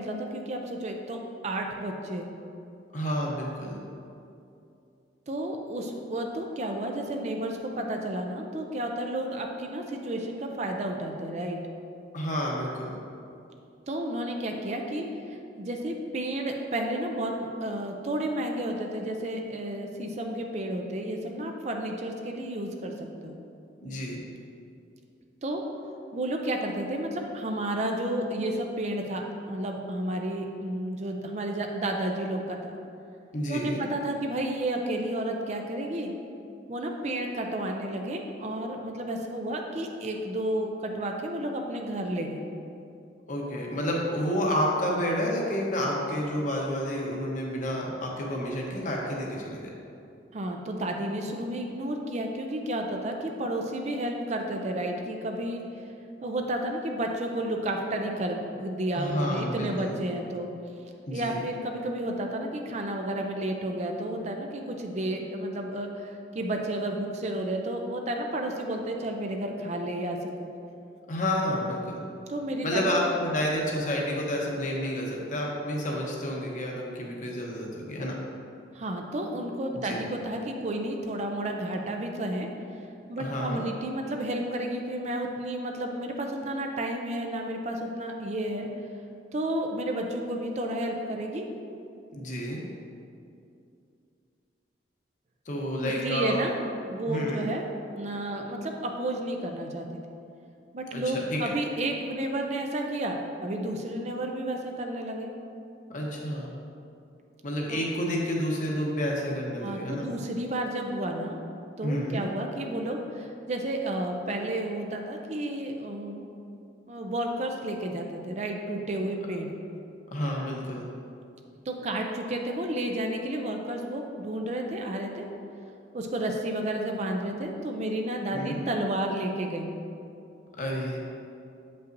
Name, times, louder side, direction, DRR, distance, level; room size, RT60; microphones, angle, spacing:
voice 1, 0.0-2.3 5.3-11.6 13.9-23.4 25.4-25.6 26.1-32.7 33.5-36.1 36.7-42.4 50.3-55.6 56.2-60.5 61.1-70.5 72.3-73.0 78.7-82.5 83.1-88.7 89.3-91.4 95.8-96.5 96.9-97.7 97.9-99.9 100.7-105.3 107.7-107.8 109.6-111.4 111.8-116.2 116.9-119.5 121.7-125.3 125.9-129.7, right 1 dB, 35° right, 3 dB, 0.4 m, -31 dB
voice 2, 2.9-3.8 12.1-13.0 23.8-24.2 33.3-33.8 43.3-49.7 58.9-60.0 61.1-61.4 71.1-72.0 72.6-78.2 79.7-80.0 83.2-83.6 92.1-92.6 95.5-96.4 97.1-97.4 100.9-101.5 105.9-106.5 107.4-110.1 111.8-112.2 120.1-120.9 128.3-128.6 130.6-131.0, equal, 40° left, -2 dB, 0.9 m, -30 dB
7.8 x 5.4 x 2.6 m, 2.6 s
head